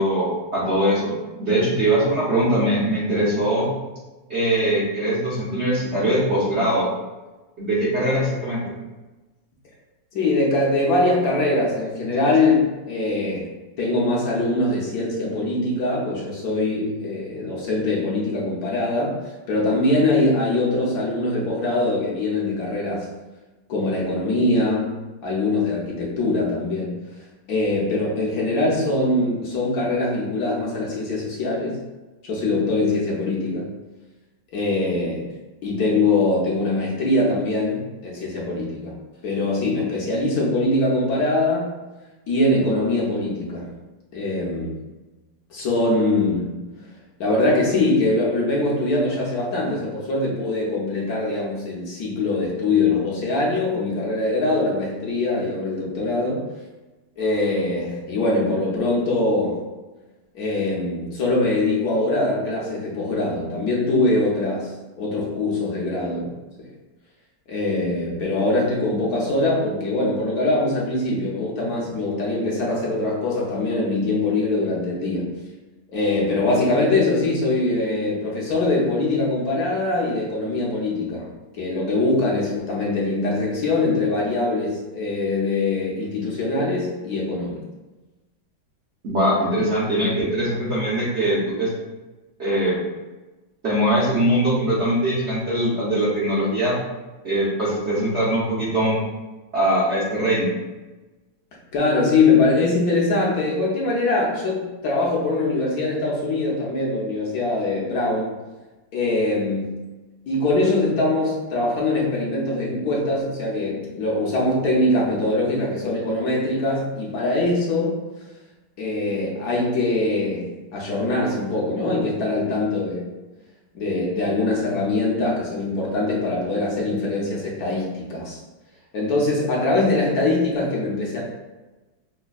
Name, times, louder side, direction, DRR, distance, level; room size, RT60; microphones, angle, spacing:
voice 1, 0.0-3.7 4.3-6.9 7.6-8.6 89.0-91.7 92.4-92.8 93.6-96.8 97.2-99.0 99.5-100.5, right 1 dB, 55° right, -8 dB, 0.7 m, -21 dB
voice 2, 10.1-13.5 13.8-23.1 23.7-27.0 27.5-31.8 32.2-33.7 34.5-35.3 35.6-38.9 39.2-41.8 42.3-43.7 44.1-44.8 45.5-46.6 47.2-56.5 57.2-59.6 60.3-66.3 66.6-66.7 67.5-75.4 75.9-81.3 81.6-87.6 101.7-108.3 108.9-109.9 110.3-118.0 118.8-123.0 123.7-128.4 128.9-131.2, left 2 dB, 65° left, -4 dB, 1.1 m, -22 dB
5.8 x 2.1 x 2.3 m, 1.1 s
omnidirectional pair, 2.0 m